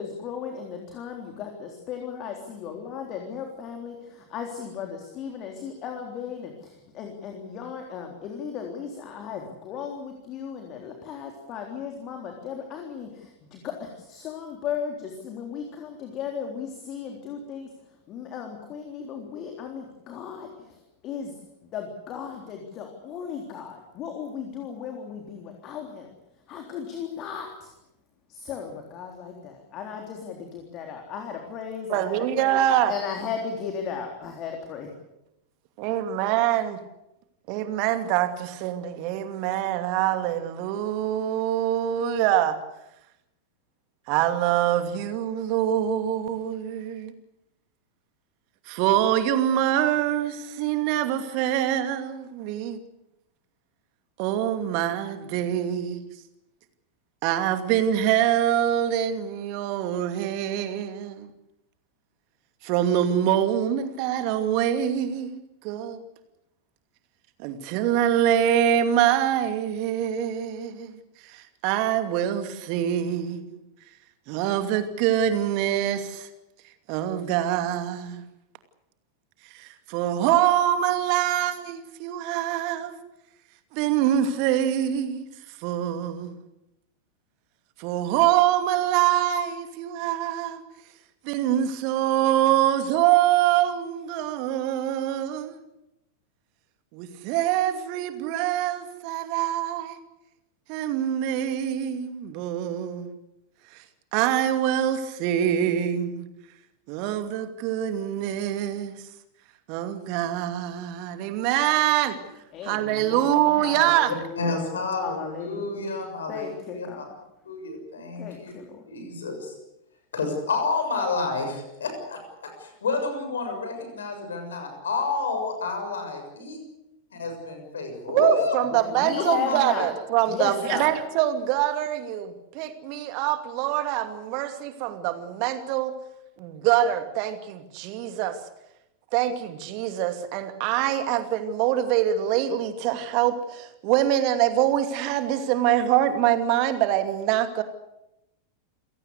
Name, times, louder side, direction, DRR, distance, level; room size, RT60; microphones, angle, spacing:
voice 1, 0.0-27.7 28.3-32.6 32.8-34.9 112.5-114.7 115.0-115.9 116.3-117.0 118.2-118.9 128.6-129.9 130.3-131.0, left 7 dB, 35° left, 3 dB, 3.7 m, -36 dB
voice 2, 31.9-32.9 35.8-36.8 37.5-42.6 44.1-47.1 48.7-52.8 54.2-56.0 57.2-61.3 62.6-66.0 67.4-73.6 74.3-76.3 76.9-78.2 79.5-82.9 83.7-85.2 85.6-86.5 87.8-90.6 91.2-95.6 96.9-100.0 100.7-103.1 103.7-103.8 104.1-106.3 106.9-109.0 109.7-112.2 112.7-114.1 128.1-135.9 136.4-138.4 139.1-147.6, right 11 dB, 45° right, 9 dB, 2.6 m, -24 dB
voice 3, 114.4-117.0 117.4-118.5 118.9-119.6 120.1-126.6 127.2-128.6 129.2-129.6, left 4 dB, 65° left, 6 dB, 6.8 m, -29 dB
28.5 x 17.5 x 8.2 m, 0.89 s
figure-of-eight pair, 90°, 0 cm